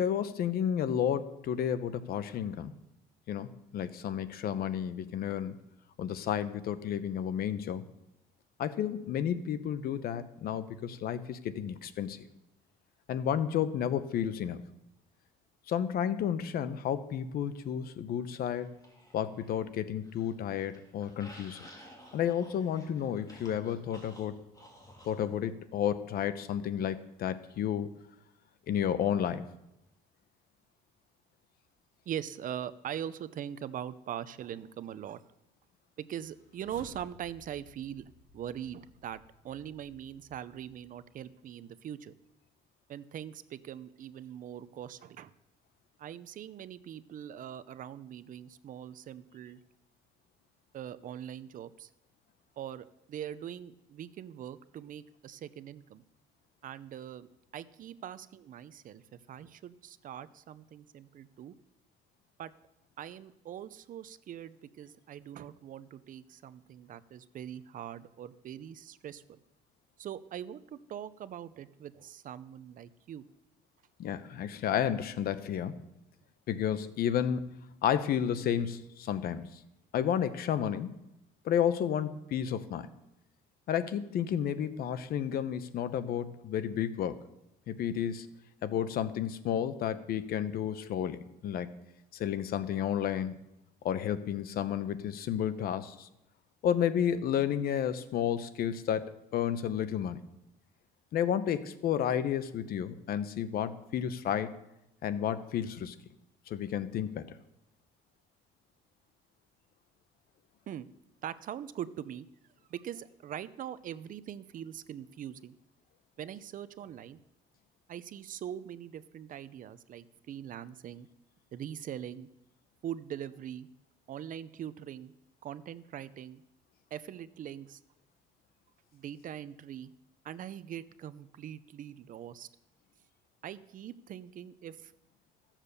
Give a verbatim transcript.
I was thinking a lot today about a partial income, you know, like some extra money we can earn on the side without leaving our main job. I feel many people do that now because life is getting expensive and one job never feels enough. So I'm trying to understand how people choose a good side work without getting too tired or confused. And I also want to know if you ever thought about thought about it or tried something like that you in your own life. Yes, uh, I also think about partial income a lot because you know sometimes I feel worried that only my main salary may not help me in the future when things become even more costly. I'm seeing many people uh, around me doing small, simple uh, online jobs, or they are doing weekend work to make a second income. And uh, I keep asking myself if I should start something simple too, but I am also scared because I do not want to take something that is very hard or very stressful. So I want to talk about it with someone like you. Yeah, actually, I understand that fear because even I feel the same s- sometimes. I want extra money, but I also want peace of mind. And I keep thinking maybe partial income is not about very big work. Maybe it is about something small that we can do slowly, like selling something online or helping someone with his simple tasks, or maybe learning a small skills that earns a little money. And I want to explore ideas with you and see what feels right and what feels risky so we can think better. Hmm, that sounds good to me because right now everything feels confusing. When I search online, I see so many different ideas like freelancing, reselling, food delivery, online tutoring, content writing, affiliate links, data entry, and I get completely lost. I keep thinking if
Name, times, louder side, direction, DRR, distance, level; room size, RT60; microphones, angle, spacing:
voice 1, 0.0-2.7 3.3-5.6 6.0-7.8 8.6-12.2 13.1-14.7 15.7-18.7 19.1-21.7 22.1-24.4 25.0-27.9 28.7-29.5 74.0-75.8 76.5-77.5 77.8-79.6 79.9-80.9 81.4-82.9 83.7-87.2 87.7-88.3 88.6-91.8 92.1-93.4 93.8-96.1 96.6-100.2 101.1-104.6 105.0-105.9 106.5-107.3, left 9 dB, 65° left, 13 dB, 0.9 m, -31 dB
sound 1, 18.3-19.7 20.0-25.3, equal, 20° left, 3.0 m, -54 dB
voice 2, 32.1-35.2 36.0-42.1 42.9-45.3 46.0-49.6 50.7-51.9 52.6-56.0 56.6-61.5 62.4-62.5 63.0-69.4 70.0-73.2 110.7-110.9 111.2-112.3 112.7-115.6 116.2-117.2 117.9-121.1 121.5-122.3 122.8-123.7 124.1-125.1 125.4-126.4 126.9-127.8 128.9-129.9 130.2-132.5 133.4-134.9, right 10 dB, 50° right, 14 dB, 0.7 m, -42 dB
sound 2, 36.1-41.4, left 2 dB, 85° left, 3.1 m, -58 dB
15.0 x 7.4 x 6.8 m, 0.88 s
cardioid pair, 110°, 17 cm